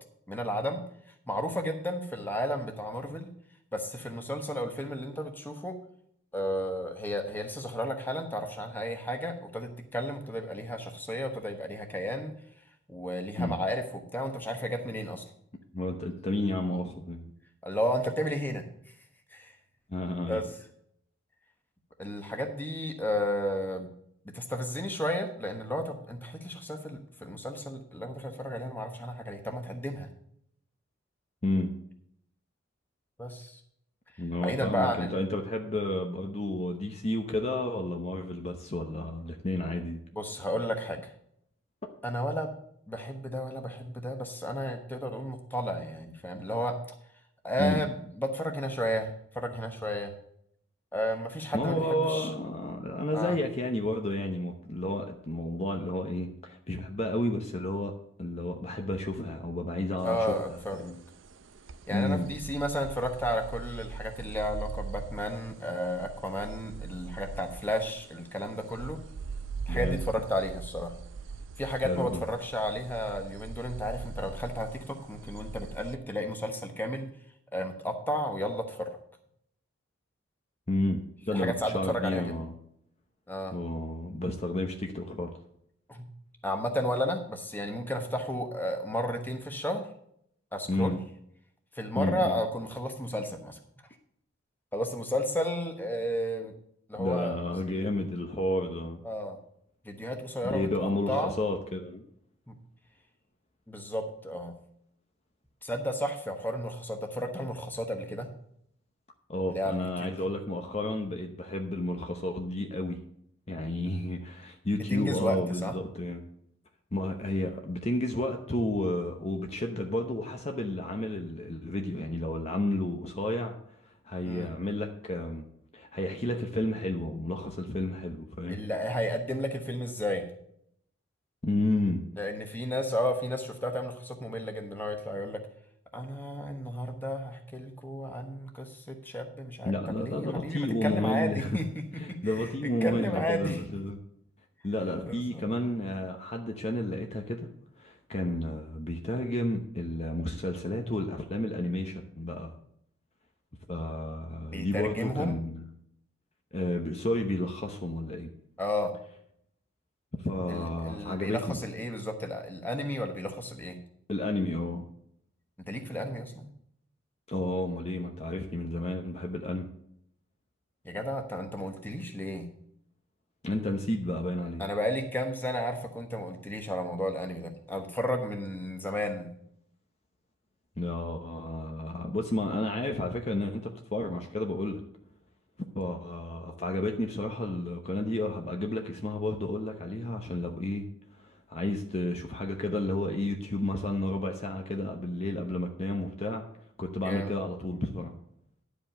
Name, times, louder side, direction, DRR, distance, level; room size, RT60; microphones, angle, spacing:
voice 1, 0.3-0.8 1.3-3.3 3.7-5.7 6.3-12.3 12.9-15.2 17.6-18.6 19.3-19.5 20.3-20.4 22.0-23.9 24.3-30.1 33.2-33.6 34.4-35.1 40.2-41.0 42.0-42.5 42.9-46.7 47.4-50.1 50.9-52.3 53.1-53.4 60.0-60.9 61.9-69.0 69.7-70.9 71.6-77.1 77.5-79.0 81.3-82.3 83.3-83.5 85.9-86.1 86.4-89.9 90.5-91.0 91.7-93.6 94.7-96.5 96.9-97.4 97.7-97.9 99.0-99.4 99.8-100.7 101.1-101.3 102.5-102.6 103.7-104.5 105.6-108.3 109.5-110.3 114.7-115.8 124.2-124.5 128.5-130.2 132.2-135.4 135.9-139.7 140.0-141.8 142.1-143.6 145.0-145.4 154.5-155.4 158.6-158.9 160.5-163.8 165.7-166.5 170.8-172.5 174.6-179.3 197.0-197.3, equal, 10° left, 5 dB, 1.2 m, -33 dB
voice 2, 15.7-17.3 19.9-20.4 31.4-31.7 34.2-40.0 47.6-47.8 51.5-57.9 58.2-60.3 60.8-61.0 61.9-62.3 69.7-70.0 71.8-72.2 80.7-82.5 83.5-85.3 90.7-91.0 91.9-92.4 97.0-99.0 100.4-102.0 109.3-113.0 113.5-116.2 116.9-123.5 124.0-125.4 125.7-128.6 131.4-132.1 139.7-141.5 141.9-144.0 144.6-147.5 147.8-152.6 153.7-155.6 156.5-158.3 160.2-161.6 164.1-164.8 167.3-169.7 173.4-174.6 180.8-184.8 185.7-190.8 191.2-196.4 196.8-198.2, left 1 dB, 30° left, 4 dB, 0.9 m, -31 dB
sound 1, 60.1-76.0, right 4 dB, 70° right, 0.6 m, -41 dB
11.0 x 5.1 x 6.7 m, 0.69 s
head